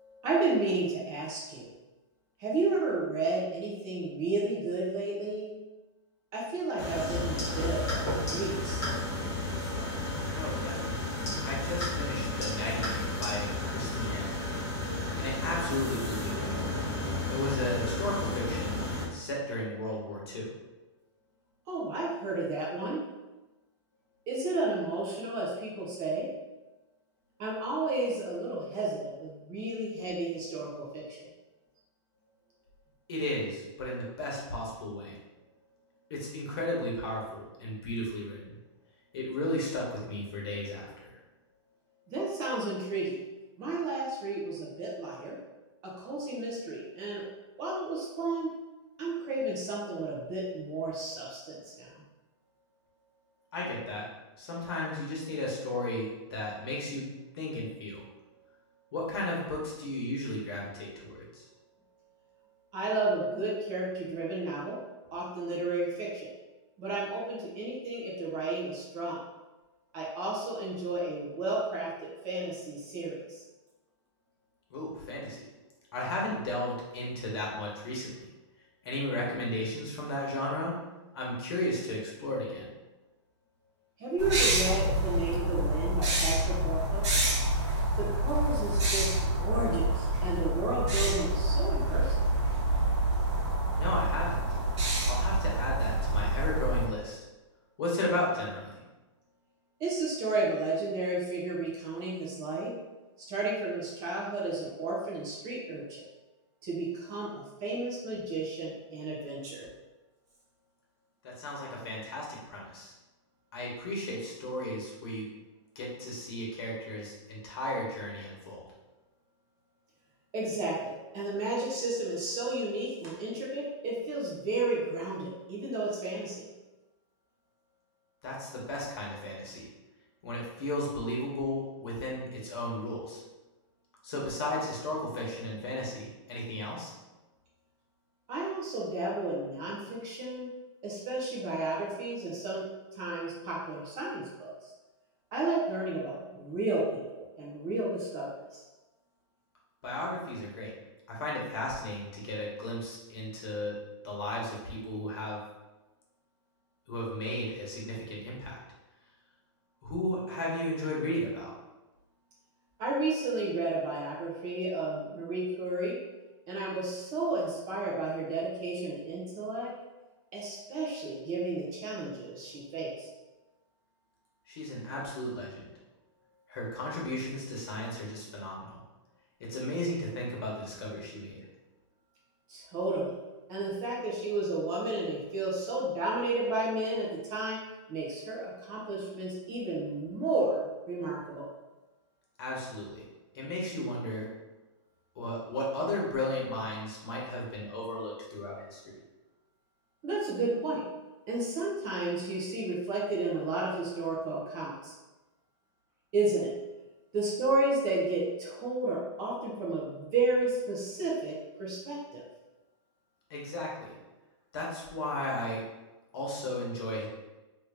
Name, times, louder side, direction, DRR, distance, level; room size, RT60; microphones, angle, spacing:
voice 1, 0.0-1.7 2.4-5.5 6.3-9.0 21.7-23.0 24.3-26.3 27.4-31.2 42.1-43.1 43.6-45.4 45.8-47.2 47.6-48.5 49.0-51.9 62.7-64.8 65.1-66.3 66.8-69.2 69.9-73.4 84.0-87.0 88.0-92.2 99.8-102.7 103.3-106.0 106.6-109.7 120.3-126.5 138.3-140.5 140.8-142.7 142.9-144.7 145.3-148.6 162.8-166.0 166.5-169.7 170.3-173.1 182.5-183.1 183.5-187.6 187.9-191.5 200.0-200.8 201.3-204.9 206.1-206.5 207.1-212.2, right 2 dB, 25° right, -4 dB, 0.7 m, -32 dB
sound 1, 6.8-19.1, left 2 dB, 20° left, 1.0 m, -33 dB
voice 2, 10.4-11.0 11.4-14.4 15.1-16.6 17.3-18.8 19.1-20.5 33.1-35.2 36.1-38.6 39.1-41.1 53.5-54.0 54.4-57.1 57.3-58.0 58.9-61.5 74.7-75.4 75.9-78.3 78.8-80.7 81.1-82.6 93.7-94.4 95.0-97.2 97.8-98.8 111.2-112.9 113.5-115.3 115.7-118.7 128.2-129.7 130.2-133.2 134.0-136.9 149.8-150.7 151.1-153.8 154.0-155.4 156.9-158.6 159.8-161.5 174.5-175.7 176.5-178.8 179.4-181.4 192.4-193.0 193.3-194.3 195.1-198.8 213.3-213.9 214.5-215.6 216.1-217.1, left 1 dB, 55° left, -3 dB, 1.2 m, -34 dB
crows-jays, 84.2-96.9, right 1 dB, 70° right, 1.2 m, -27 dB
2.9 x 2.6 x 3.4 m, 1.1 s
hypercardioid pair, 160°, 15 cm